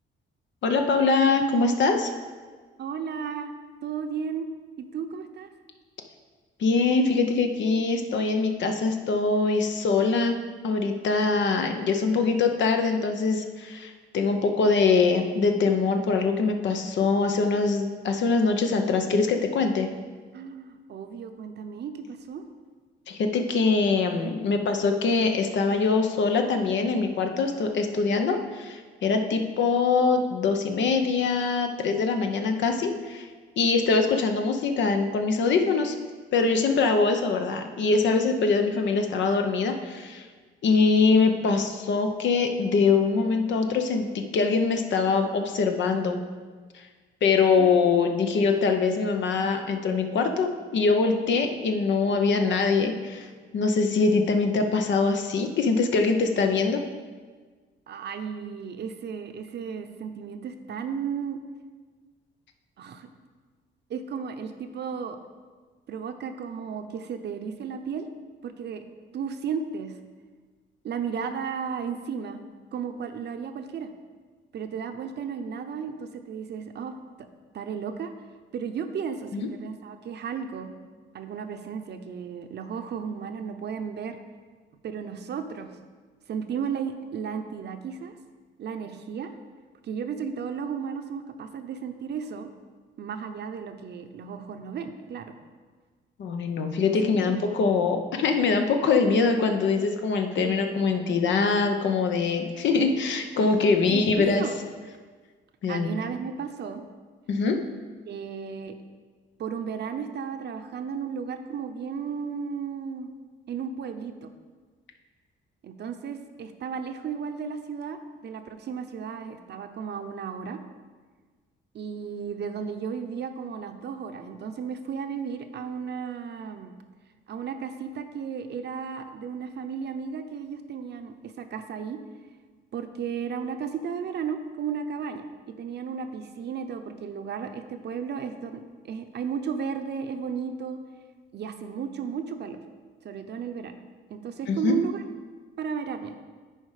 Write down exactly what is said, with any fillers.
Hola Paula, ¿cómo estás? Hola, ¿todo bien? ¿Y tú cómo estás? Bien, fíjate que aquí estoy en mi casa, estoy sola. Ahorita ya es un poquito tarde, entonces tengo un poco de, de temor por algo que me pasó hace unas, hace unas noches atrás. ¿Quieres que te cuente? Obvio, cuéntame, ¿qué pasó? Fíjate que mm, me pasó que estaba yo sola también en mi cuarto estu- estudiando. Era tipo dos y media, tres de la mañana casi. Y estaba escuchando música en- con mis audífonos, pero yo siempre hago eso, ¿verdad? Y esa veces pues ya mi familia estaba dormida y me pasó que de un momento a otro sentí que alguien me estaba observando, pero dije yo tal vez mi mamá entró en mi cuarto y yo volteé y no había nadie. No sé si a ti también te ha pasado así, que sientes que alguien te está viendo. Ay, ese, ese sentimiento es tan... ah, es como el tipo provoca como que se te erice la piel porque tú sientes la mirada encima, como cual- lo haría cualquiera. Pero te das vuelta y no hay nada, entonces te dices, oh, t- estaré loca. Pero yo pienso, Ujú. siempre he pensado que es algo, alguna presencia que los ojos humanos no pueden ver, pero nosotros sentimos la, la entidad quizás, la energía, porque yo pienso que todos los humanos somos capaces de sentir eso, más allá de lo que los ojos no ven, claro. Ay, no, fíjate que me da un poco, me da un poco de miedo cuando dices como el término como entidad, como de, como que Es que es eso. vibras. Me A mí dan. una vez me pasó Ujú. que por un verano estaba trabajando en un lugar como bien en un pueblito. Entonces estaba lejos igual de la ciudad, de la próxima ciudad estaba como a una hora y de donde yo vivía como a unas dos horas. Entonces me fui a vivir a una, a una casita que era de una familia amiga que ellos tenían esa casa ahí porque era una casita de verano, como una cabaña, y tenían una piscina y todo, porque el lugar, este pueblo, es donde es- hay mucho verde, es bonito y hace mucho, mucho calor, sobre todo en el verano. Entonces es como un Ujú. lugar para veranear.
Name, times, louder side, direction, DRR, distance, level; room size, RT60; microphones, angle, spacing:
voice 1, 0.6-2.1 6.6-10.4 10.6-19.9 23.1-33.3 33.6-36.0 36.3-40.3 40.6-46.2 46.7-46.9 47.2-53.3 53.5-56.8 79.3-79.5 96.2-104.4 105.6-105.9 107.3-107.6 144.5-144.7, left 4 dB, 70° left, 5 dB, 0.8 m, -23 dB
voice 2, 2.8-3.5 3.8-4.5 4.8-5.5 20.3-22.4 29.3-29.5 29.9-30.0 47.6-47.7 57.9-61.4 62.8-63.1 63.9-65.2 65.9-68.1 68.4-68.8 69.1-70.0 70.8-72.4 72.7-73.9 74.5-77.0 77.5-78.1 78.5-80.7 81.1-84.2 84.8-85.7 86.3-88.1 88.6-89.3 89.8-92.5 93.0-95.3 97.2-98.0 100.4-100.5 103.7-104.6 105.7-106.8 108.1-108.8 109.4-113.1 113.5-114.3 115.6-120.6 121.7-126.7 127.3-132.0 132.7-140.8 141.3-142.6 143.0-143.7 144.1-145.0 145.6-146.1, right 6 dB, 60° right, 7 dB, 0.7 m, -34 dB
10.0 x 4.3 x 4.9 m, 1.5 s
cardioid pair, 90°, 20 cm